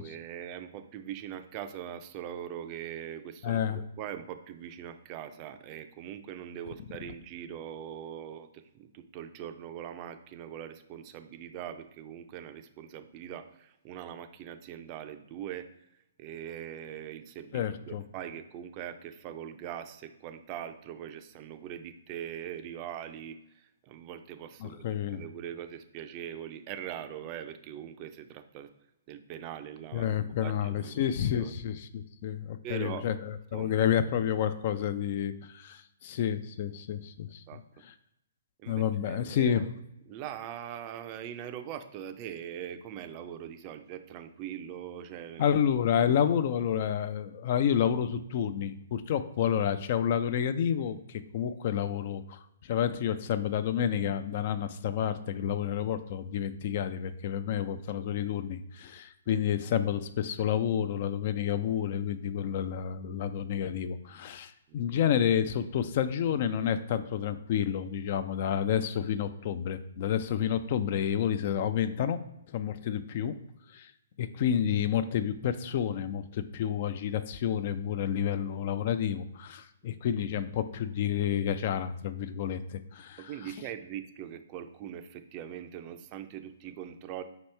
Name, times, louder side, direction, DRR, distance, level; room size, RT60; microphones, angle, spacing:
voice 1, 0.0-15.7 16.2-28.7 29.1-31.5 32.6-33.1 33.5-33.7 37.5-37.6 38.6-39.7 40.1-45.4 64.7-64.8 83.2-87.2, right 10 dB, 30° right, 8 dB, 0.4 m, -42 dB
voice 2, 3.4-3.8 17.5-18.0 24.6-25.2 29.9-37.4 38.7-39.7 45.4-72.2 72.5-73.3 73.7-73.9 74.2-83.3, left 9 dB, 45° left, 11 dB, 0.4 m, -30 dB
5.4 x 2.9 x 3.3 m, 0.85 s
hypercardioid pair, 140°, 0 cm